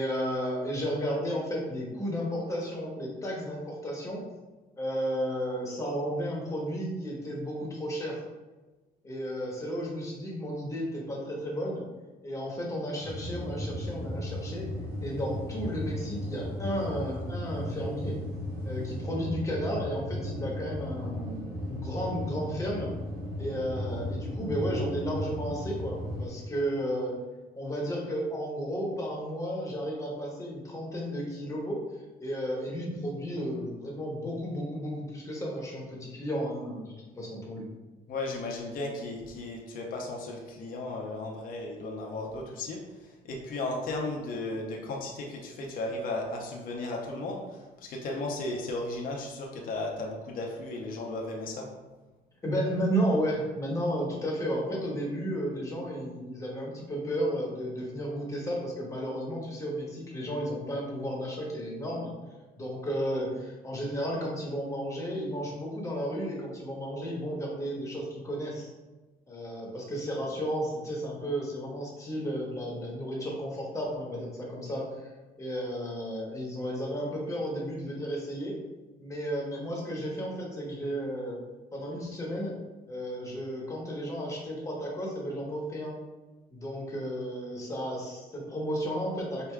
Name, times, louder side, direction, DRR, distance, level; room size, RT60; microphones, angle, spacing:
voice 1, 0.0-4.2 4.8-8.2 9.0-11.8 12.2-14.7 15.0-18.2 18.6-22.9 23.4-27.1 27.5-31.8 32.2-37.7 52.4-62.1 62.6-68.7 69.3-75.1 75.4-78.6 79.0-81.4 81.7-82.6 82.9-86.0 86.5-89.5, equal, 20° left, -2 dB, 1.0 m, -33 dB
sound 1, 13.0-26.3, left 1 dB, 70° right, 1.5 m, -35 dB
voice 2, 38.1-51.7, left 2 dB, 55° left, -1 dB, 0.7 m, -35 dB
4.6 x 2.7 x 2.3 m, 1.2 s
cardioid pair, 110°, 17 cm